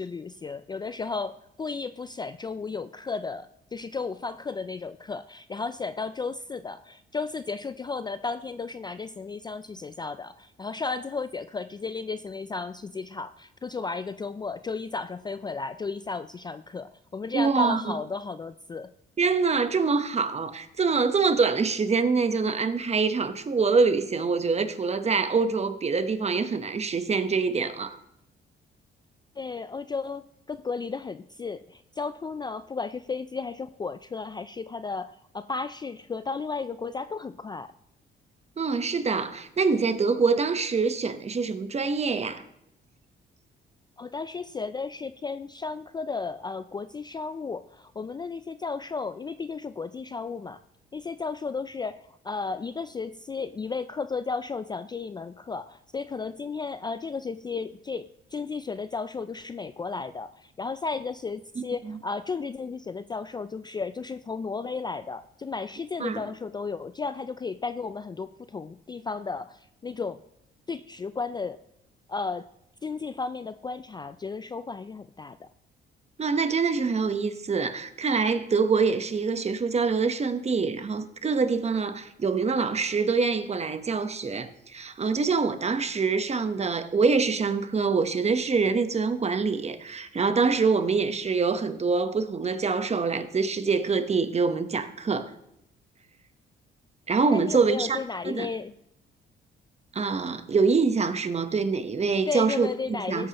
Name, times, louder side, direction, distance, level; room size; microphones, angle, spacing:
voice 1, 0.0-18.9 29.4-37.7 44.0-50.6 50.9-70.2 70.7-71.6 72.1-72.5 72.8-75.5 97.3-98.7 102.3-103.3, left 4 dB, 20° left, 0.3 m, -34 dB
voice 2, 17.3-18.0 19.2-28.0 38.6-42.4 66.0-66.2 76.2-95.3 97.1-98.0 98.2-98.5 99.9-102.7 103.1-103.3, right 4 dB, 35° right, 1.0 m, -25 dB
17.0 x 8.3 x 2.9 m
cardioid pair, 90°, 20 cm